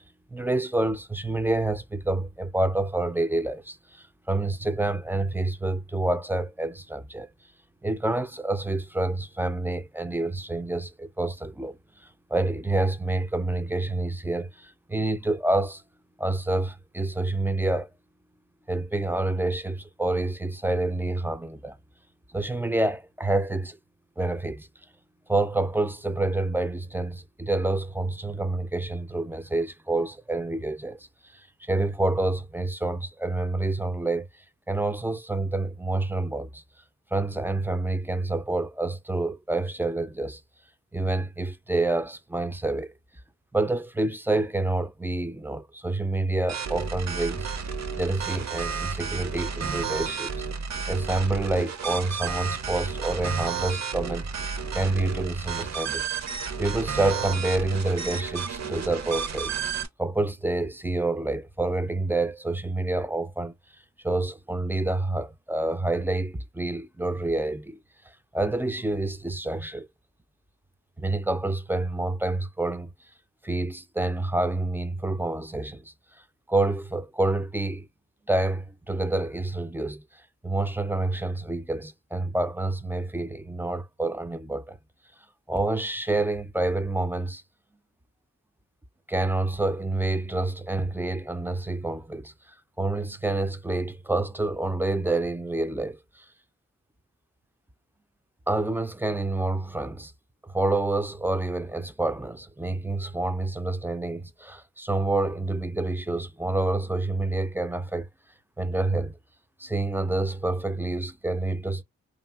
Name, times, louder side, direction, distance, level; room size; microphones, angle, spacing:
voice 1, 0.3-7.3 7.8-15.8 16.2-17.9 18.7-21.8 22.3-23.8 24.2-24.7 25.3-36.6 37.1-40.4 40.9-42.9 43.5-47.5 48.0-50.4 50.9-56.2 56.6-59.5 60.0-63.5 64.0-67.8 68.0-69.9 71.0-72.9 73.4-75.9 76.5-77.9 78.3-84.8 85.5-87.4 89.1-92.3 92.8-96.3 98.5-100.1 100.4-108.1 108.6-109.2 109.6-111.8, right 2 dB, 5° right, 0.3 m, -28 dB
sound 1, 46.5-59.9, right 6 dB, 55° right, 0.6 m, -32 dB
2.7 x 2.5 x 2.3 m
cardioid pair, 40°, 33 cm